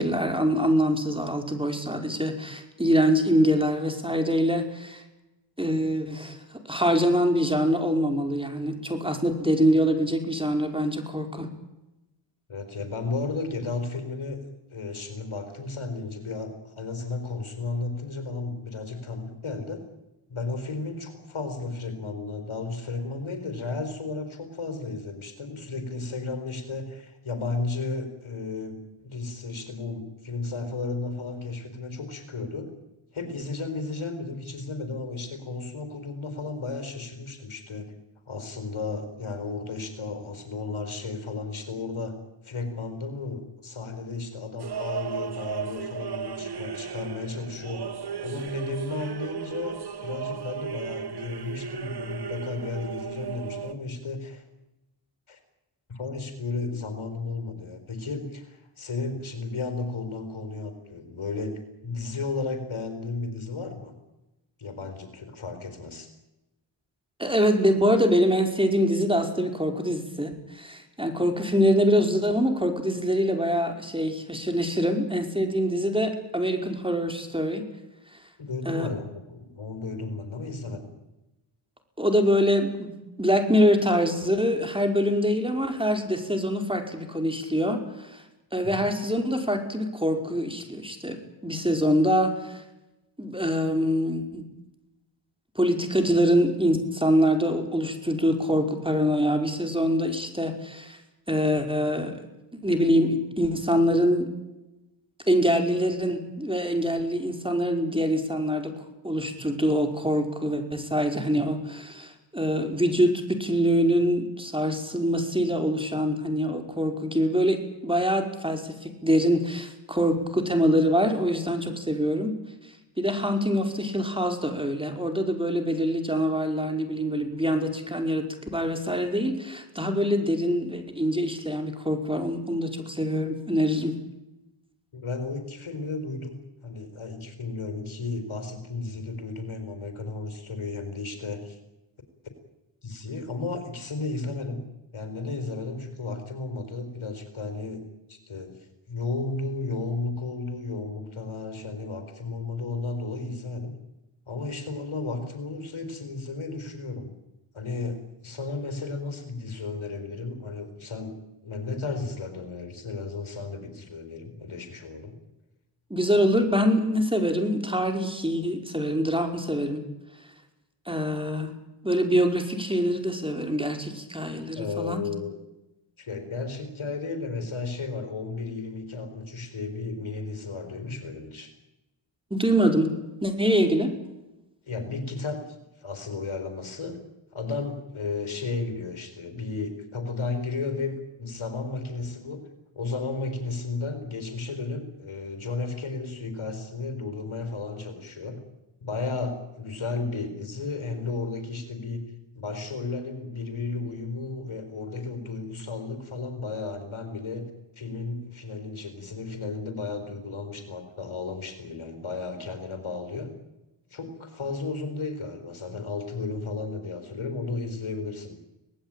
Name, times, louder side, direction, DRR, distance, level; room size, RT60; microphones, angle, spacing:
voice 1, 0.0-5.0 5.6-6.4 6.7-11.5 67.2-77.6 78.6-78.9 82.0-82.9 83.2-88.2 88.5-91.2 91.4-92.6 93.2-94.4 95.5-101.0 101.3-102.2 102.5-104.3 105.3-108.7 109.0-122.3 123.0-133.9 165.9-169.8 170.9-171.5 171.8-175.0 182.3-182.9 183.2-183.9, equal, 10° right, 4 dB, 5.1 m, -24 dB
voice 2, 12.5-14.4 14.7-19.8 20.3-32.7 33.1-37.9 38.3-42.2 42.4-47.9 48.2-54.4 55.3-55.4 55.9-63.9 64.6-66.1 78.4-80.9 88.6-88.9 134.9-136.4 136.6-141.6 142.8-144.6 144.9-153.7 154.3-157.1 157.5-161.1 161.4-165.2 174.6-175.4 176.0-181.5 184.7-185.4 185.8-187.0 187.3-192.4 192.7-198.4 198.8-202.1 202.3-207.5 207.8-213.3 213.9-218.3, left 3 dB, 80° left, 8 dB, 4.5 m, -34 dB
mass in croatian cathedral, 44.6-53.7, right 7 dB, 55° right, 1.2 m, -35 dB
24.5 x 19.0 x 9.1 m, 0.97 s
cardioid pair, 50°, 48 cm